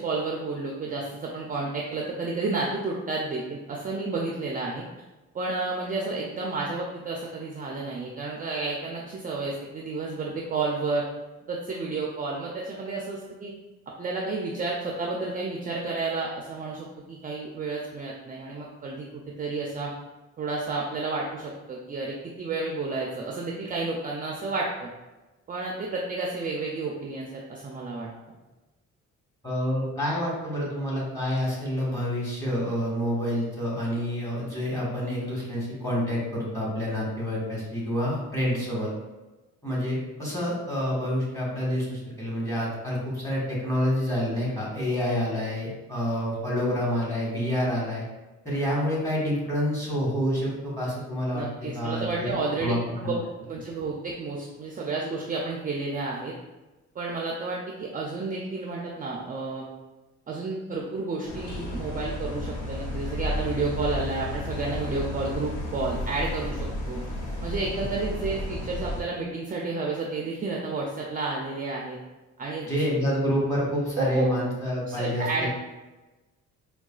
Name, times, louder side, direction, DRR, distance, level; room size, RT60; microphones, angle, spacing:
voice 1, 0.0-4.9 5.3-11.1 11.5-13.5 14.0-19.9 20.4-24.9 25.5-28.1 51.3-53.1 53.4-56.3 56.9-59.7 60.3-67.0 67.4-72.0 72.4-73.1 74.0-74.2 74.9-75.5, right 3 dB, 30° right, -2 dB, 0.4 m, -31 dB
voice 2, 29.4-38.9 39.6-48.0 48.4-51.5 51.7-52.3 52.6-52.8 53.0-53.1 72.7-75.5, equal, 10° left, -6 dB, 1.5 m, -28 dB
sound 1, 61.2-69.0, left 1 dB, 80° left, 0.8 m, -33 dB
4.5 x 2.2 x 2.3 m, 1.1 s
cardioid pair, 90°, 30 cm